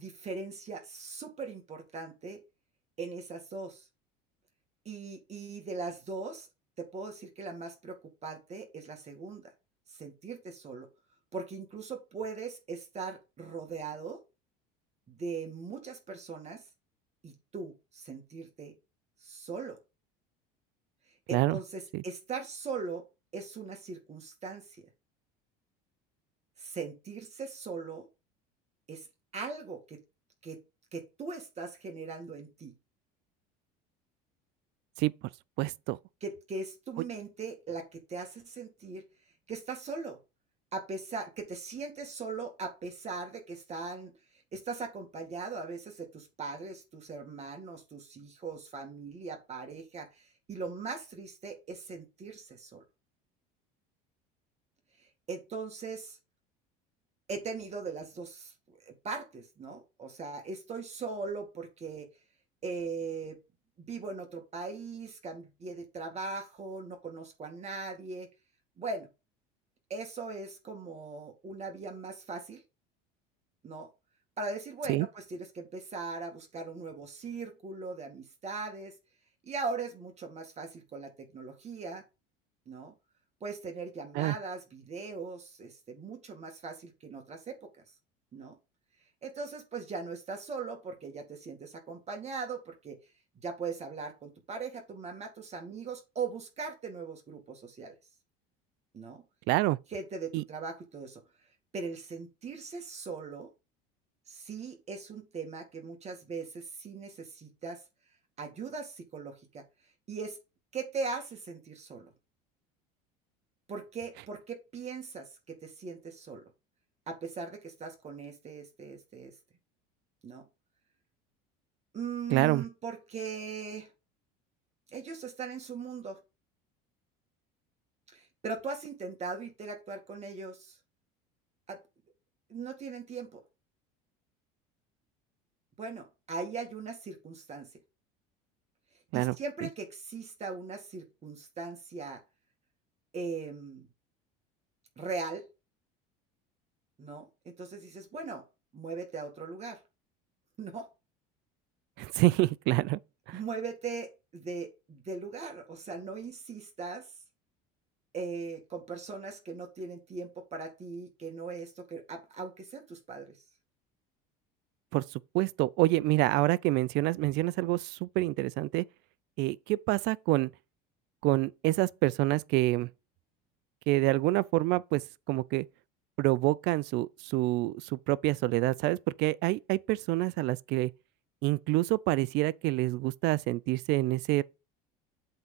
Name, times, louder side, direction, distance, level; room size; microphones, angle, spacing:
voice 1, 0.0-2.4 3.0-3.9 4.9-6.5 6.8-9.5 9.9-10.9 11.3-14.2 15.1-16.6 17.2-18.7 19.2-19.8 21.3-23.0 23.3-24.8 26.6-28.1 28.9-29.1 29.3-30.0 30.4-30.6 30.9-32.7 36.2-39.0 39.5-40.2 40.7-44.1 44.5-52.8 55.0-56.2 57.3-62.1 62.6-63.4 63.8-68.3 68.8-69.1 69.9-72.6 73.6-73.9 74.4-78.9 79.4-82.0 82.7-82.9 83.4-87.7 88.3-88.6 89.2-93.0 93.4-97.9 98.9-99.2 99.9-101.2 101.7-103.5 104.3-107.8 108.4-109.6 110.1-110.4 110.7-112.1 113.7-116.4 117.1-119.3 120.2-120.4 121.9-123.9 124.9-126.2 128.1-130.8 131.7-131.8 132.5-133.4 135.8-137.7 139.1-142.2 143.1-143.9 145.0-145.4 147.0-147.3 147.6-148.5 148.7-149.8 150.6-150.9 153.3-157.1 158.1-163.4, right 4 dB, 35° right, 2.2 m, -40 dB
voice 2, 35.6-36.0 74.9-75.1 84.2-84.3 99.5-99.8 100.3-100.4 122.3-122.6 139.1-139.4 139.6-139.7 152.0-153.0 153.3-153.4 164.9-168.8 169.4-170.5 171.2-172.9 173.9-175.0 175.3-175.7 176.2-180.9 181.4-184.4, right 19 dB, 60° right, 0.4 m, -27 dB
7.9 x 3.7 x 5.5 m
supercardioid pair, 105°, 20 cm